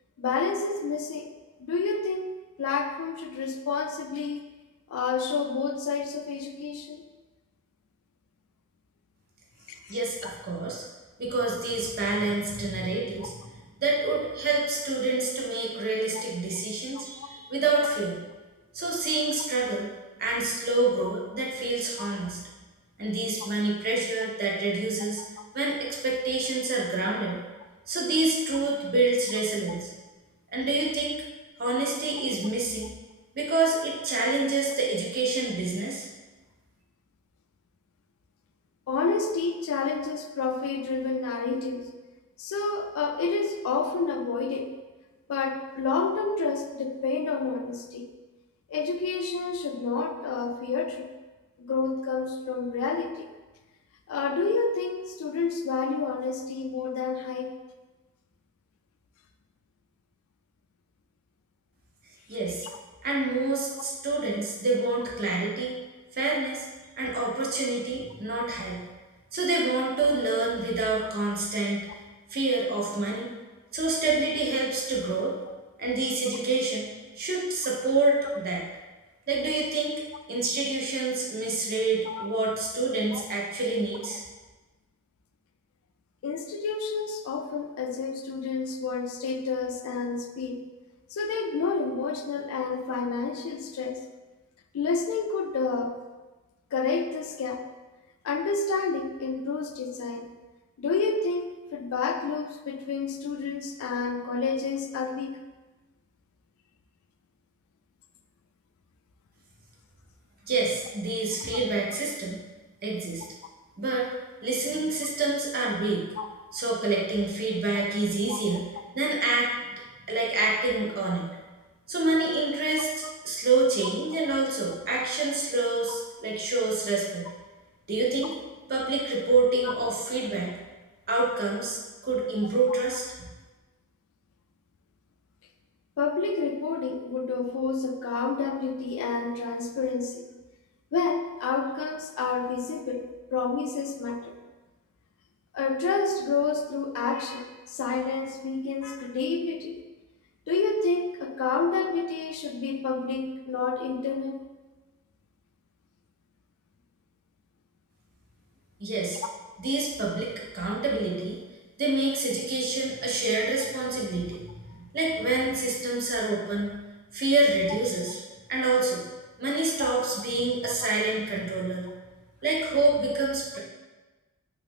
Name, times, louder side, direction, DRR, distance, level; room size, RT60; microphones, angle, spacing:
voice 1, 0.2-1.3 1.6-2.3 2.6-4.5 4.9-7.0 9.7-10.0 13.2-13.3 17.2-17.3 22.0-22.1 38.9-41.9 42.4-44.7 45.3-48.1 48.7-51.1 51.6-53.3 54.1-57.5 82.0-82.3 83.1-83.2 86.2-90.6 91.1-94.0 94.7-95.9 96.7-97.6 98.2-100.3 100.8-105.4 116.2-116.3 118.3-118.4 129.6-129.7 136.0-140.3 140.9-143.0 143.3-144.3 145.5-149.8 150.5-154.4 169.8-169.9 170.6-170.7, left 4 dB, 65° left, 7 dB, 0.3 m, -29 dB
voice 2, 9.9-10.8 11.2-13.4 13.8-18.2 18.7-19.9 20.2-22.4 23.0-25.2 25.5-27.4 27.9-29.9 30.5-31.2 31.6-32.9 33.3-36.1 62.3-62.6 63.0-65.7 66.1-66.6 67.0-68.8 69.3-71.8 72.3-73.3 73.7-75.4 75.8-76.9 77.2-78.6 79.3-80.0 80.3-84.2 110.5-112.4 112.8-113.2 113.8-114.1 114.4-116.1 116.5-119.5 120.1-121.3 121.9-127.3 127.9-128.4 128.7-130.5 131.1-133.0 158.8-159.2 159.6-161.4 161.8-166.7 167.1-168.2 168.5-169.0 169.4-171.9 172.4-173.6, right 3 dB, 45° right, -2 dB, 0.6 m, -27 dB
2.9 x 2.4 x 3.5 m, 1.2 s
head